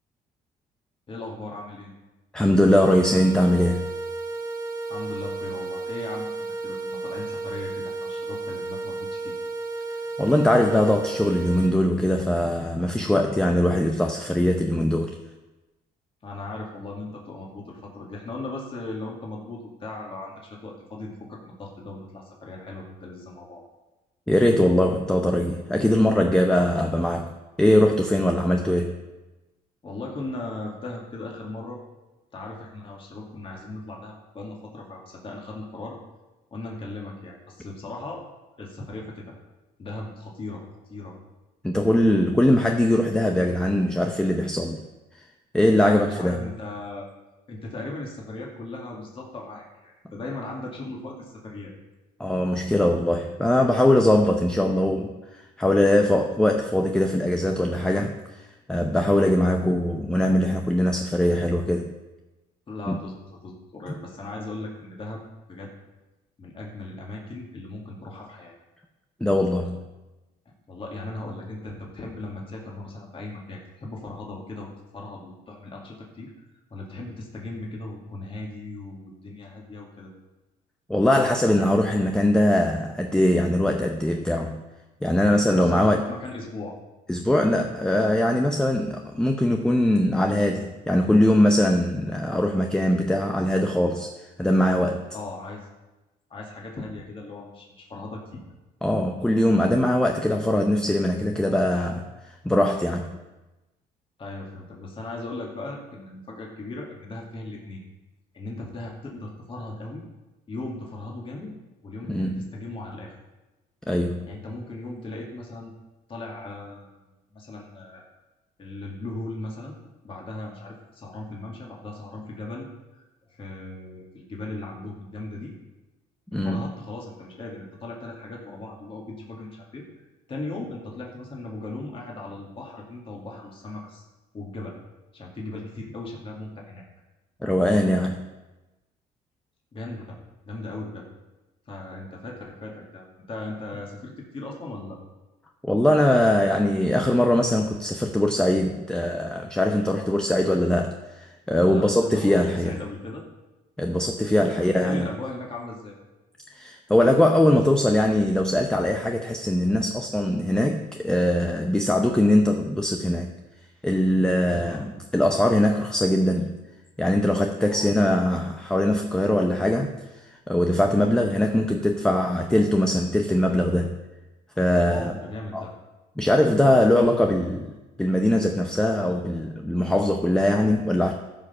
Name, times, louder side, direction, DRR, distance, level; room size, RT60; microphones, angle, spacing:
voice 1, 1.1-1.9 4.9-9.3 16.2-23.6 29.8-31.8 32.3-36.0 36.5-38.2 38.6-39.3 39.8-40.6 40.9-41.2 45.8-47.1 47.5-51.7 62.7-63.2 63.4-65.7 66.4-68.5 70.7-80.1 85.5-86.7 95.1-95.7 96.3-98.4 104.2-107.8 108.3-110.1 110.5-111.6 111.8-113.1 114.2-115.7 116.1-116.9 117.3-118.0 118.6-119.7 120.0-122.7 122.9-123.0 123.3-125.5 126.3-129.8 130.3-134.0 134.3-134.8 135.1-136.8 139.7-140.2 140.5-141.0 141.7-145.0 149.9-150.2 151.7-153.2 154.6-155.9 164.5-164.9 167.6-167.9 174.7-175.7, left 2 dB, 30° left, -1 dB, 2.2 m, -37 dB
voice 2, 2.3-3.9 10.2-15.2 24.3-28.9 41.6-44.8 45.5-46.4 52.2-58.1 58.7-61.9 62.9-63.0 69.2-69.9 80.9-84.6 85.0-86.0 87.1-95.1 98.8-102.1 102.4-103.1 112.1-112.4 113.9-114.3 126.3-126.7 137.4-138.2 145.6-152.8 153.8-155.1 156.5-163.3 163.8-166.5 167.0-173.9 174.6-175.1 175.5-175.7 176.2-177.7 178.0-181.1, left 1 dB, 5° left, 3 dB, 0.7 m, -21 dB
sound 1, 2.7-11.7, right 2 dB, 20° right, 1.9 m, -33 dB
14.5 x 5.2 x 5.6 m, 1.1 s
cardioid pair, 110°, 17 cm